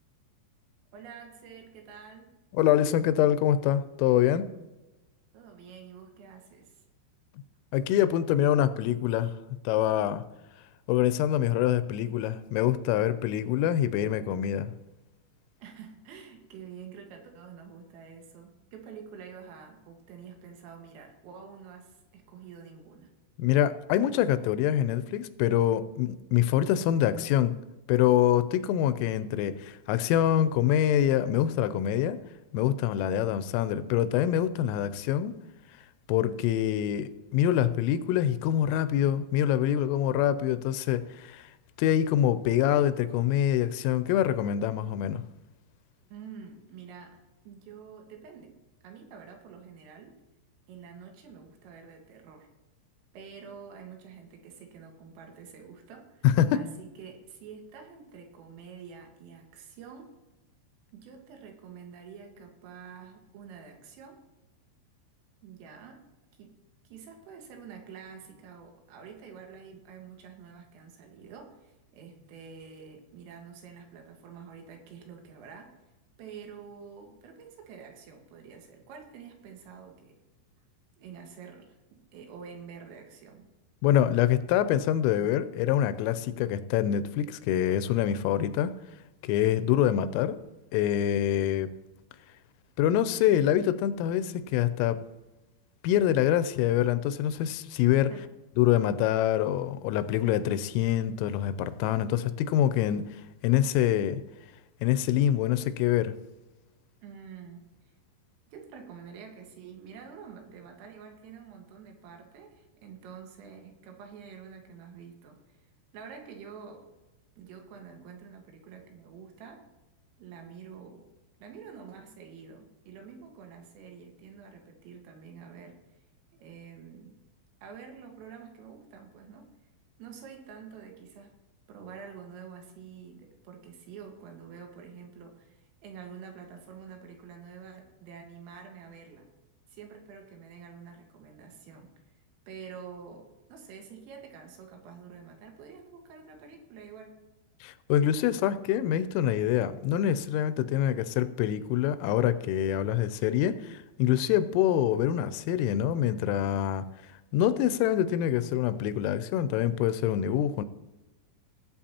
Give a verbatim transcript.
Hola Axel, ¿qué tal? Hola Alison, ¿qué tal? ¿Cómo está? ¿Todo bien? ¿Todo bien? ¿Y vos qué haces? Aquí a punto de mirar unas películas. Estaba organizando mis horarios de películas. Me gusta ver películas y pedirme comida. Qué bien, creo que a todos nos gusta eso. ¿Qué película ibas a o tenías pensado mirar? ¿O aún no has escogido ninguna? Mira, hay muchas categorías en Netflix, pero m- mis favoritas son de acción. Pero estoy como que entre acción, comedia. Me gusta la comedia, me gustan las de Adam Sandler, pero también me gustan las de acción porque miro las películas y como rápido, miro la película como rápido, entonces estoy ahí como pegado entre comedia y acción. ¿Qué me recomendás más o menos? Mm, mira, yo depende. A mí, la verdad, por lo general, en la noche me gusta ver de terror. Pero hay mucha gente que sé que no comparte ese gusto. Así que si estás entre comedia y acción, yo te recomendaría capaz una de acción. Ya, qui- quizás puede ser una clásica o ahorita igual hay, hay muchas nuevas que han salido. Este, mira, no sé en las plataformas ahorita qué es lo que habrá, pero, pero pienso que de acción podría ser. ¿Cuál tenías pensado que en hacer eh, o en ver de acción? Bueno, la que estaba pensando de ver era una clásica que está en Netflix, que es una de mis favoritas, que es Duro de Matar. Eh, pero no sé, la he visto tantas veces que hasta pierde la gracia de verla. Entonces no sé si ver Duro de Matar o, o la película de trescientos, Los Espartanos. Entonces estoy como que en, en ese, en ese limbo, no sé qué ver. Mm, yo te recomendaría que sí. Mira, Duro de Matar igual tiene un montón de partes, entonces capaz ya hay alguna que no has visto. La verdad que yo, yo cuando encuentro una película que me gusta, la miro, la miro nomás seguido. Y lo mismo con la serie, tiendo a repetir también a ver, eh, a ver los programas que me gustan, pues, ¿no? No soy tanto de quizás probar algo nuevo así, de- porque sí, o cuando veo, por ejemplo, en alguna plataforma una película nueva, de animarme a verla. Siempre espero que me den alguna recomendación. Pero, no sé, si es que ya te cansó capaz Duro de Matar, podrías buscar otra película igual. O inclusive, ¿sabes qué? Me diste una idea. No necesariamente tiene que ser película, ahora que hablas de serie. Inclusive puedo ver una serie, ¿no? Mientras... No necesariamente tiene que ser una película de acción, también puede ser un dibujo.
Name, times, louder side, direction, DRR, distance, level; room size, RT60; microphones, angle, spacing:
voice 1, 0.9-2.3 5.3-6.8 15.6-23.1 46.1-47.2 47.5-48.5 48.8-50.2 50.7-52.5 53.1-56.3 56.5-60.1 60.9-64.2 65.4-66.0 66.4-66.5 66.9-75.8 76.2-80.2 81.0-83.5 98.1-98.3 107.0-107.6 108.5-115.6 115.9-116.9 117.4-119.6 120.2-121.0 121.4-125.8 126.3-127.2 127.6-129.5 130.0-131.3 131.7-139.3 139.7-141.9 142.5-147.1, right 6 dB, 90° right, 2 dB, 4.2 m, -47 dB
voice 2, 2.5-4.5 7.7-9.4 9.7-10.2 10.9-14.7 23.4-27.6 27.9-32.2 32.5-35.4 36.1-41.5 41.8-45.2 56.2-56.6 83.8-88.7 89.2-90.4 90.7-91.7 92.8-95.0 95.8-98.1 98.6-104.2 104.8-106.2 147.6-156.8 157.3-160.6, left 11 dB, 90° left, 13 dB, 3.2 m, -25 dB
17.5 x 8.6 x 2.9 m, 1.0 s
omnidirectional pair, 5.8 m